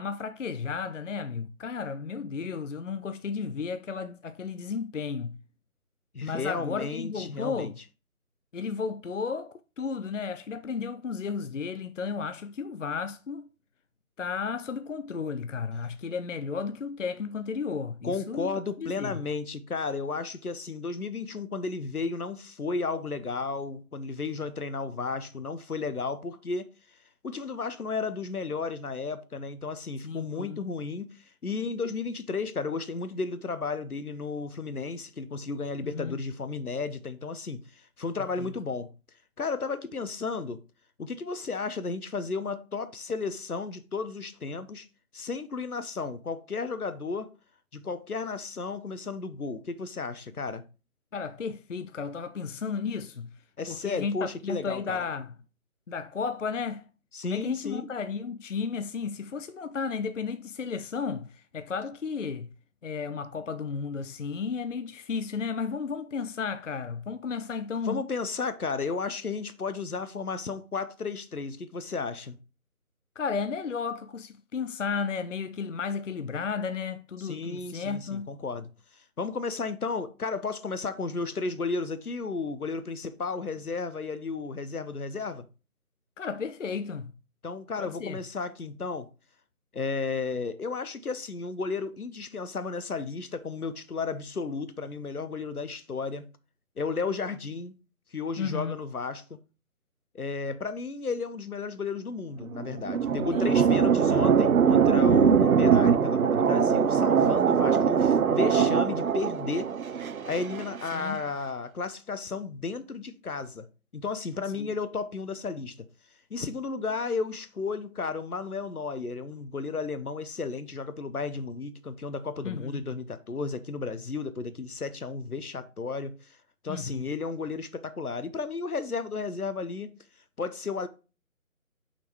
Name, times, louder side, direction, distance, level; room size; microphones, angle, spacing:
voice 1, 0.0-5.4 6.2-7.8 8.5-13.4 14.2-19.2 30.0-30.6 35.8-36.2 38.2-38.5 51.1-53.4 53.7-55.3 55.9-56.9 57.2-62.5 62.8-68.0 73.2-78.3 86.2-87.1 87.8-88.2 98.4-98.8 103.3-103.8 110.9-111.2 114.6-114.7 122.4-122.8 126.7-127.1, left 5 dB, 60° left, 0.5 m, -33 dB
voice 2, 6.1-7.7 18.0-26.7 27.2-31.1 31.4-38.9 39.4-40.6 41.0-44.9 45.1-47.3 47.7-50.6 53.6-55.0 57.1-57.9 67.8-72.4 77.2-78.7 79.2-85.5 87.4-89.1 89.7-96.3 96.8-97.8 98.1-99.4 100.1-109.7 110.3-113.7 113.9-115.9 116.3-126.3 126.6-129.9 130.4-130.9, left 4 dB, 80° left, 1.0 m, -33 dB
Dark Atmos, 102.4-111.0, right 7 dB, 75° right, 0.6 m, -22 dB
5.7 x 4.3 x 4.8 m
figure-of-eight pair, 160°, 43 cm